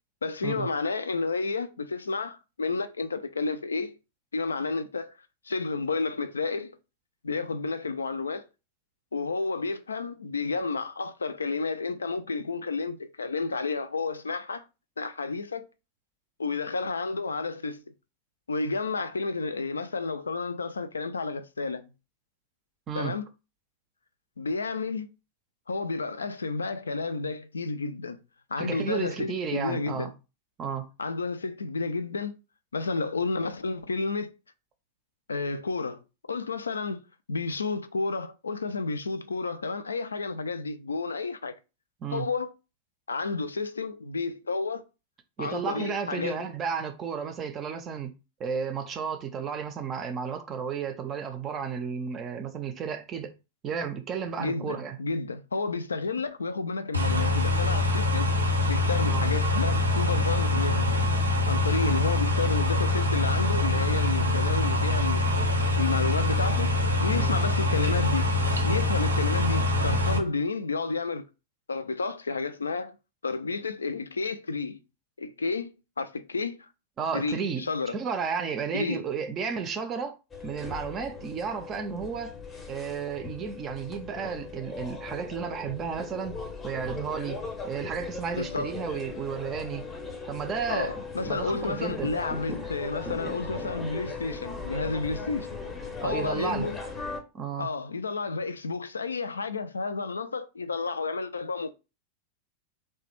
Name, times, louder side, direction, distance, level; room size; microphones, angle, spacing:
voice 1, 0.2-4.0 4.3-5.1 5.5-6.8 7.2-8.4 9.1-14.6 15.0-15.7 16.4-17.8 18.5-21.9 22.9-23.3 24.4-25.1 25.7-28.2 28.5-30.1 31.0-32.4 32.7-34.4 35.3-36.0 36.3-37.0 37.3-41.5 42.1-42.5 43.1-44.8 45.4-46.4 54.4-58.3 58.7-61.0 61.5-65.2 65.8-68.3 68.6-71.3 71.7-73.0 73.2-74.8 75.2-76.7 77.1-78.0 78.7-79.0 88.4-88.7 90.7-95.6 96.0-96.8 97.6-101.7, left 4 dB, 75° left, 0.3 m, -31 dB
voice 2, 28.6-30.1 30.6-30.9 42.0-42.3 45.4-48.1 48.4-53.3 53.6-55.0 59.1-59.2 67.1-67.4 77.0-80.2 80.4-82.4 82.7-89.9 90.3-90.9 91.3-92.2 96.0-96.7 97.3-97.7, right 6 dB, 30° right, 0.5 m, -33 dB
sound 1, 56.9-70.2, left 2 dB, 85° right, 0.5 m, -24 dB
sound 2, 80.3-97.2, left 4 dB, 20° left, 0.6 m, -38 dB
3.1 x 2.2 x 3.0 m
figure-of-eight pair, 90°, 0 cm